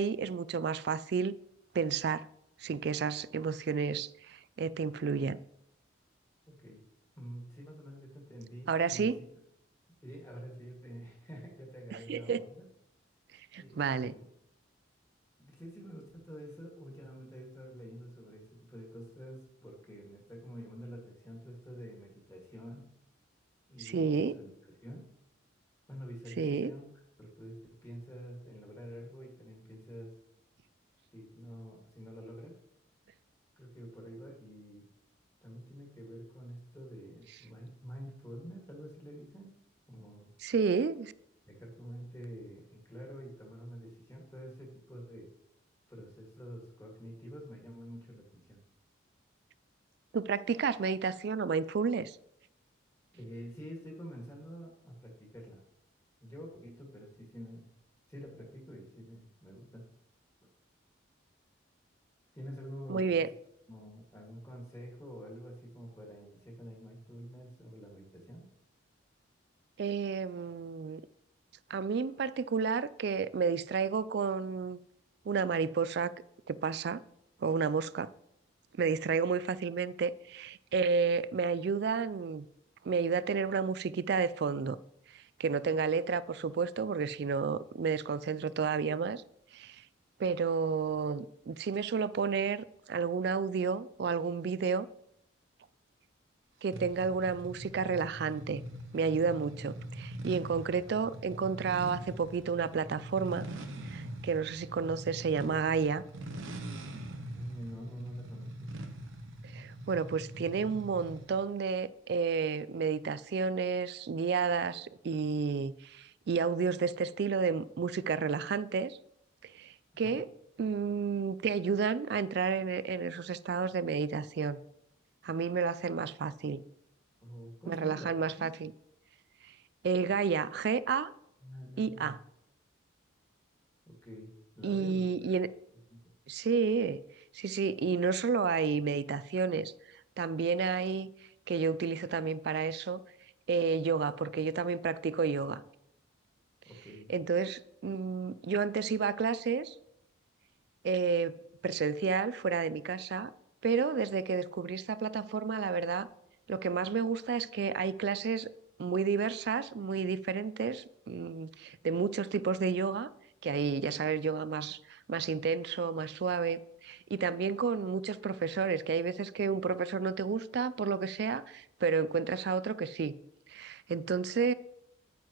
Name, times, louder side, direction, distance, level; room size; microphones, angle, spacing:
voice 1, 0.0-1.4 1.7-2.2 2.6-5.4 8.7-9.2 12.1-12.4 13.5-14.1 23.8-24.4 26.4-26.7 40.4-41.1 50.1-52.2 62.9-63.3 69.8-71.0 71.7-74.8 75.3-76.1 76.5-77.0 77.4-78.1 78.8-82.5 82.8-84.8 85.1-89.2 89.5-89.8 90.2-94.9 96.6-98.6 98.9-103.4 103.9-106.0 109.4-119.0 119.4-120.3 120.6-124.6 125.2-126.6 127.7-128.7 129.8-131.1 131.8-132.2 134.6-135.5 136.3-137.0 137.3-139.7 140.2-141.1 141.5-143.0 143.5-145.6 147.1-149.8 150.8-151.3 151.6-153.3 153.6-156.1 156.5-158.5 158.8-163.1 163.4-173.1 173.5-174.5, right 5 dB, 55° right, 0.3 m, -31 dB
voice 2, 6.5-6.8 7.2-9.1 10.0-12.7 13.6-14.3 15.4-22.9 23.7-25.1 25.9-30.1 31.1-32.6 33.6-34.9 35.4-39.6 39.9-40.3 41.5-45.3 45.9-48.6 53.1-55.6 56.2-57.7 58.1-59.9 62.3-63.1 63.7-68.5 107.3-108.7 120.0-120.2 127.2-128.5 131.4-132.2 133.9-135.4 135.9-136.0 146.7-147.1, equal, 15° left, 1.9 m, -47 dB
sound 1, 96.7-111.4, right 1 dB, 80° right, 0.9 m, -43 dB
9.4 x 9.2 x 3.0 m
head